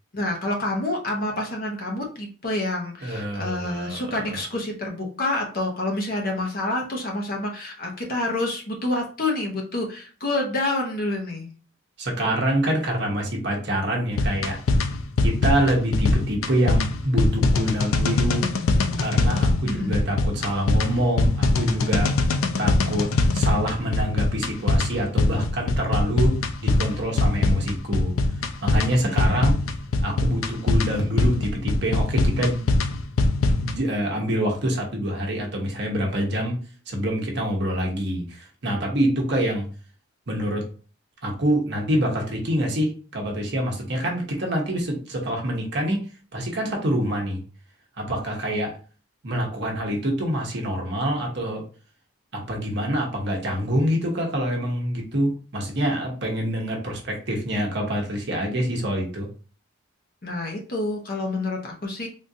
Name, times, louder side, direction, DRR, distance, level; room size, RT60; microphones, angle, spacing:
voice 1, 0.1-11.5 19.6-20.0 29.0-29.3 60.2-62.1, left 2 dB, 45° left, 1 dB, 0.8 m, -28 dB
voice 2, 3.0-4.0 4.3-4.4 12.0-14.6 15.2-18.4 19.0-22.1 22.6-28.1 28.6-29.5 30.0-32.6 33.5-36.6 36.9-39.7 40.3-40.6 41.2-46.0 46.3-47.4 48.0-48.7 49.2-51.6 52.3-59.3, equal, 55° right, 0 dB, 0.8 m, -26 dB
sound 1, 14.1-33.8, left 2 dB, 80° left, 0.4 m, -22 dB
3.7 x 2.5 x 2.6 m, 0.39 s
head